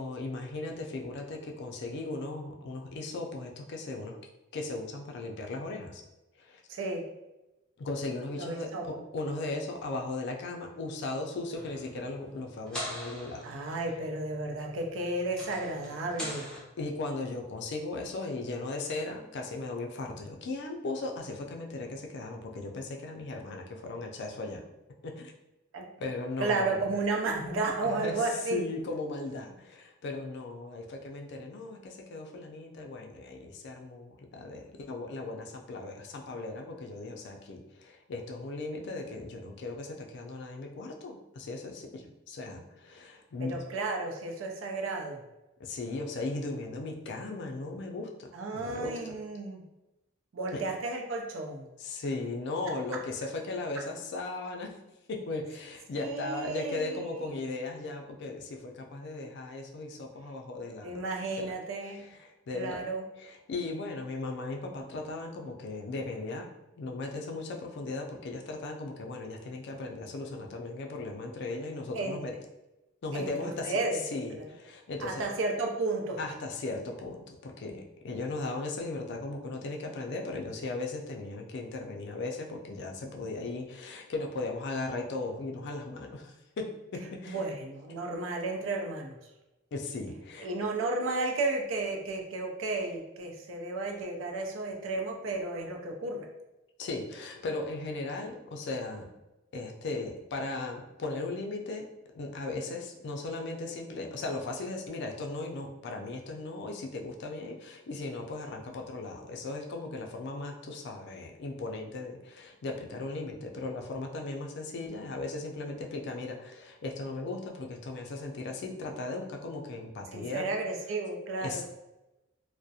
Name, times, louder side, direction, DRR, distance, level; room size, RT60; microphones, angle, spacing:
voice 1, 0.0-4.2 4.5-6.0 6.4-6.6 7.8-13.4 16.8-24.6 25.0-25.3 26.0-26.7 27.8-43.6 45.6-49.2 50.5-50.6 51.8-54.7 55.1-61.0 61.4-61.5 61.9-62.8 63.2-66.4 66.8-72.3 73.0-73.8 74.1-75.3 76.2-86.6 86.9-87.5 87.9-88.0 89.7-90.5 96.8-99.1 99.5-101.9 102.1-120.5 121.4-121.6, left 2 dB, 60° left, 2 dB, 0.4 m, -37 dB
voice 2, 6.7-7.1 8.4-9.0 13.4-16.5 25.7-25.9 26.4-28.7 43.4-45.2 48.3-49.6 50.3-51.7 56.0-57.3 60.8-62.1 62.5-63.0 71.9-72.2 73.1-74.0 74.3-74.4 75.0-76.2 87.3-89.2 90.4-96.3 120.1-121.6, right 2 dB, 80° right, 2 dB, 0.5 m, -33 dB
sound 1, 11.5-16.6, equal, 5° left, 0.6 m, -43 dB
2.3 x 2.1 x 2.6 m, 0.97 s
head